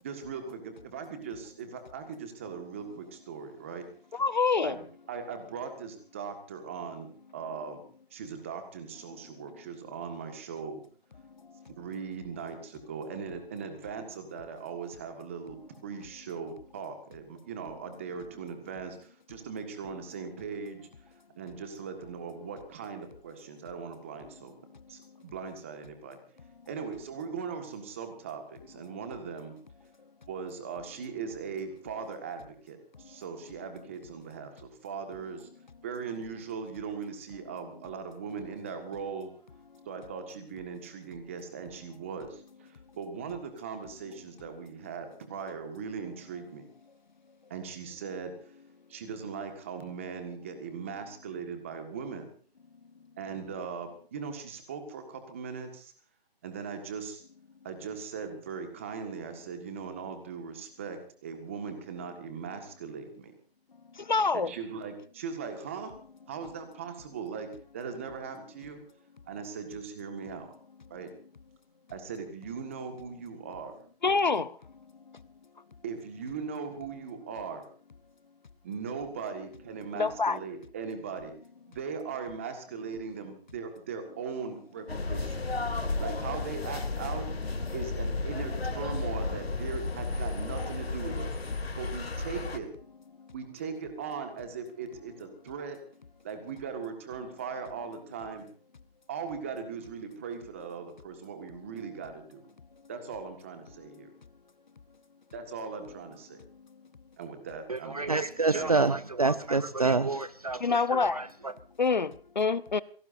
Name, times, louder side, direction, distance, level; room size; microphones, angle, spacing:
voice 1, 0.0-3.9 4.6-4.8 5.1-7.8 8.1-10.8 11.8-20.8 21.4-24.5 24.9-26.2 26.7-29.5 30.3-35.5 35.8-39.3 39.8-46.7 47.5-48.4 48.9-52.3 53.2-55.9 56.4-57.2 57.6-63.3 64.3-65.9 66.3-67.5 67.7-68.8 69.3-70.5 70.9-71.1 71.9-73.8 75.8-77.6 78.6-81.3 81.7-85.4 86.0-87.3 87.7-91.3 91.8-92.7 93.3-95.8 96.2-98.4 99.1-102.4 102.9-104.1 105.3-106.4 107.2-108.1 108.5-108.9, right 6 dB, 15° right, 1.7 m, -39 dB
voice 2, 4.1-4.8 64.1-64.5 74.0-74.5 79.9-80.4 110.6-111.2 111.8-112.8, left 4 dB, 45° left, 0.8 m, -26 dB
sound 1, 84.9-92.6, left 3 dB, 75° left, 2.5 m, -33 dB
voice 3, 107.7-110.6 110.9-111.2, right 3 dB, 35° right, 0.7 m, -27 dB
27.0 x 18.0 x 2.7 m
hypercardioid pair, 175°, 31 cm